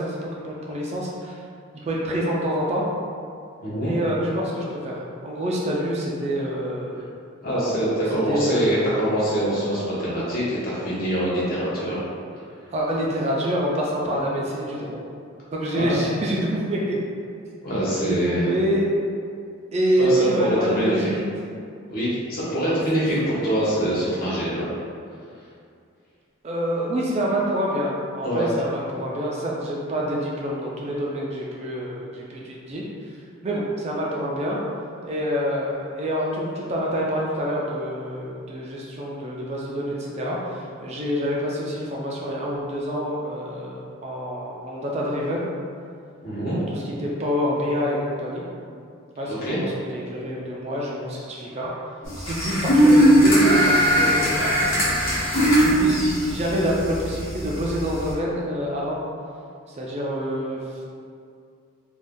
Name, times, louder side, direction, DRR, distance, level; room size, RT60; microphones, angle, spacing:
voice 1, 0.0-1.3 1.7-2.8 3.9-7.1 8.1-8.9 12.7-15.0 15.5-17.0 18.0-18.8 19.7-21.2 26.4-33.2 33.4-34.6 35.0-45.5 46.7-48.4 49.2-51.7 52.2-54.6 55.4-59.0 59.7-60.8, equal, 30° right, -4 dB, 0.3 m, -27 dB
voice 2, 3.6-4.0 7.4-12.0 14.0-14.1 15.7-15.9 17.6-18.5 20.0-21.0 21.9-24.7 28.2-28.5 46.2-46.6 49.3-49.6, equal, 45° left, -9 dB, 0.9 m, -24 dB
sound 1, 52.0-58.1, equal, 70° left, 1.1 m, -18 dB
2.5 x 2.3 x 3.5 m, 2.4 s
head